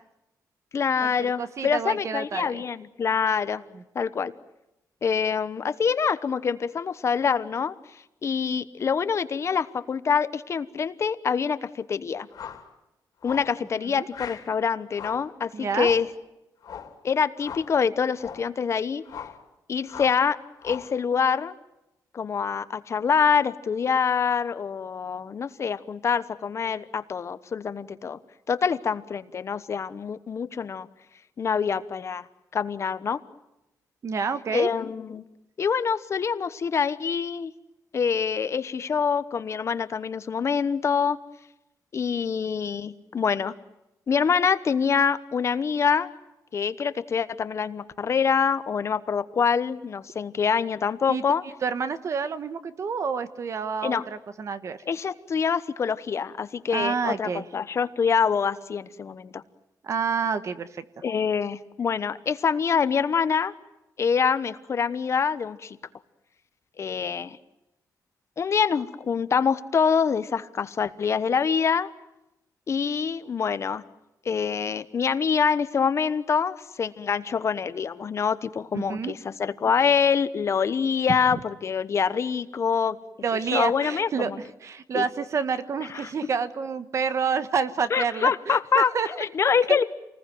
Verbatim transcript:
Cualquier Claro, pero o cosita, sea, me cualquier caía detalle. bien, claro, tal cual. Em, así que nada, como que empezamos a hablar, ¿no? Y lo bueno que tenía la facultad es que enfrente había una cafetería, como una cafetería Ujú. tipo restaurante, ¿no? Así ¿Ya? que era típico de todos los estudiantes de ahí irse a ese lugar como a, a charlar, a estudiar o no sé, a juntarse, a comer, a todo, absolutamente todo. Total está enfrente, ¿no? O sea, mu- mucho no, no había para caminar, ¿no? ¿Ya? Ok. Em, y bueno, solíamos ir ahí, eh, ella y yo, con mi hermana también en su momento. Y bueno, mi hermana tenía una amiga que creo que estudiaba también la misma carrera, o no me acuerdo cuál, no sé en qué año ¿Y tu, y tu tampoco. hermana estudiaba lo mismo que tú o estudiaba Eh, no, otra cosa nada que ver? ella estudiaba psicología, así que Ah, otra ok. cosa. Yo estudiaba abogacía en ese momento. Ah, ok, perfecto. Eh, bueno, esa amiga de mi hermana era mejor amiga de un chico. Eh, un día nos juntamos todos de esas casualidades de la vida y bueno, eh, mi amiga en ese momento se enganchó con él, digamos, ¿no? Tipo como Ujú. que se acercó a él, lo olía porque olía rico, qué Lo sé yo. olía, Bueno, medio lo, como, lo hace sí. sonar como que llegaba como un perro a olfatearlo. No, es que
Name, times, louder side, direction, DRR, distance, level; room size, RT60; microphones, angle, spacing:
voice 1, 0.7-3.6 3.9-4.3 5.0-7.7 8.2-12.3 13.2-16.1 17.0-19.0 19.7-20.4 20.6-21.5 22.1-28.2 28.5-30.9 31.4-32.3 32.5-33.2 34.5-35.3 35.6-37.5 37.9-41.2 41.9-43.5 44.1-46.1 46.5-51.4 53.8-54.1 54.9-59.4 61.0-63.5 64.0-65.8 66.8-67.4 68.4-71.9 72.7-73.8 74.2-83.0 83.5-84.4 84.9-85.1 85.9-86.1 87.9-89.8, left 6 dB, 45° left, 13 dB, 1.0 m, -25 dB
voice 2, 1.4-2.6 15.5-15.9 34.0-34.7 51.1-51.2 51.6-54.0 54.4-54.8 56.7-57.4 59.8-60.8 78.7-79.1 83.2-84.3 84.6-89.1, right 6 dB, 45° right, 12 dB, 1.3 m, -28 dB
sound 1, 12.3-12.7 13.2-13.6 14.1-14.5 14.9-15.3 15.8-16.1 16.6-17.0 17.4-17.7 18.1-18.5 19.0-19.4 19.9-20.2 20.6-21.0, left 8 dB, 65° left, 3.1 m, -40 dB
27.5 x 20.0 x 9.3 m, 0.92 s
wide cardioid pair, 150°, 7 cm